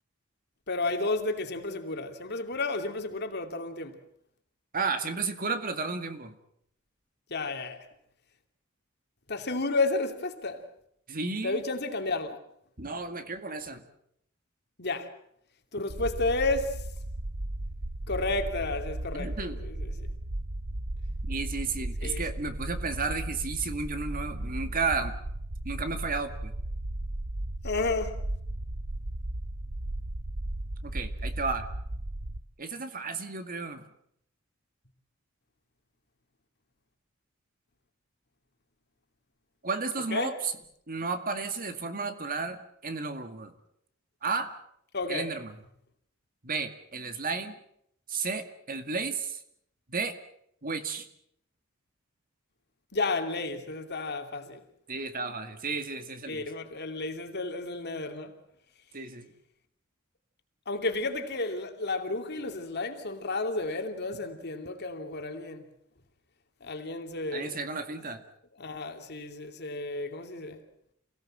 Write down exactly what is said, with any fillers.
Pero hay dos de que siempre se cura. ¿Siempre se cura o siempre se cura pero tarda un tiempo? Ah, siempre se cura, pero tarda un tiempo. Ya, ya, ya. ¿Estás seguro de esa respuesta? Te doy Sí. chance de cambiarla. No, me quedo con esa. Ya. Tu respuesta es correcta, sí es correcta. Sí, sí, sí. Sí, sí, sí. Es que Sí. me puse a pensar, dije, sí, según yo no, no- nunca, nunca me he fallado, pues. Ajá. Ok, ahí te va. Esta está fácil, yo creo. ¿Cuál de estos Ok. mobs no aparece de forma natural en el Overworld? A. Ok. El Enderman. B. El Slime. C. El Blaze. D. Witch. Ya, el Lace, eso está fácil. Sí, estaba fácil. Sí, sí, sí, es el Sí, Blaze. bueno, el Lace es del, es del Nether, ¿no? Sí, sí, sí. Aunque fíjate que la, la bruja y los slimes son raros de ver, entonces entiendo que a lo mejor alguien, alguien Alguien se se... ve con la finta. Ah, sí, se, se- ¿cómo se dice?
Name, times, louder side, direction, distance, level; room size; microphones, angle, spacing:
voice 1, 0.7-3.9 7.3-7.8 9.3-10.6 11.4-12.4 14.8-15.1 15.7-16.8 18.1-20.1 22.0-22.2 27.6-28.2 40.1-40.3 44.9-45.3 52.9-54.6 56.3-58.3 60.7-65.7 66.6-67.6 68.6-70.6, left 3 dB, 55° left, 2.7 m, -32 dB
voice 2, 4.7-6.4 11.1-11.6 12.8-13.8 19.1-19.6 21.3-25.2 25.6-26.5 30.8-31.7 32.6-33.8 39.6-40.5 40.9-43.5 44.2-44.5 45.1-45.5 46.4-47.6 48.1-49.4 49.9-50.2 50.6-51.1 54.9-56.5 58.9-59.3 67.3-68.2, right 4 dB, 45° right, 2.1 m, -33 dB
sound 1, 15.9-32.4, right 1 dB, 75° right, 1.3 m, -35 dB
28.5 x 17.0 x 7.6 m
head